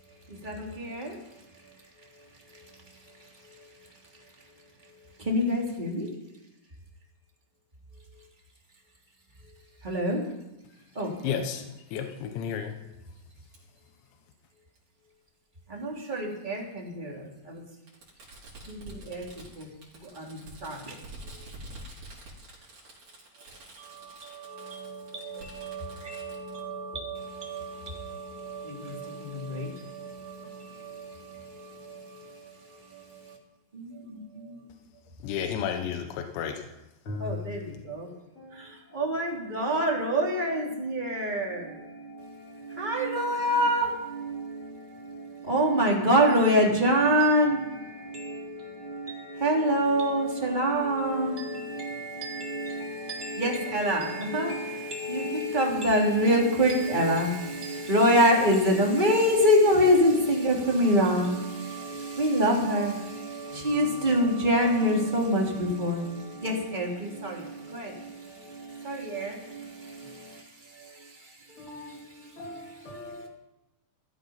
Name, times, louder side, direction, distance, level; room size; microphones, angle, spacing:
voice 1, 0.0-6.1 8.1-8.2 9.4-9.5 9.8-10.2 10.9-11.5 15.7-17.6 18.7-21.0 21.2-21.5 23.8-33.4 33.7-34.7 37.2-38.1 38.5-72.6, equal, 10° right, 2.8 m, -27 dB
voice 2, 11.2-11.6 11.9-12.7 35.2-36.7, left 8 dB, 90° left, 3.4 m, -31 dB
Fireworks, 13.5-13.6 14.8-14.9 16.1-16.2 17.9-26.6, right 1 dB, 40° right, 5.2 m, -47 dB
voice 3, 37.0-37.5 38.3-38.7 48.1-48.4 63.5-63.8 71.5-73.3, left 2 dB, 35° left, 2.7 m, -41 dB
16.0 x 13.5 x 5.8 m
omnidirectional pair, 5.0 m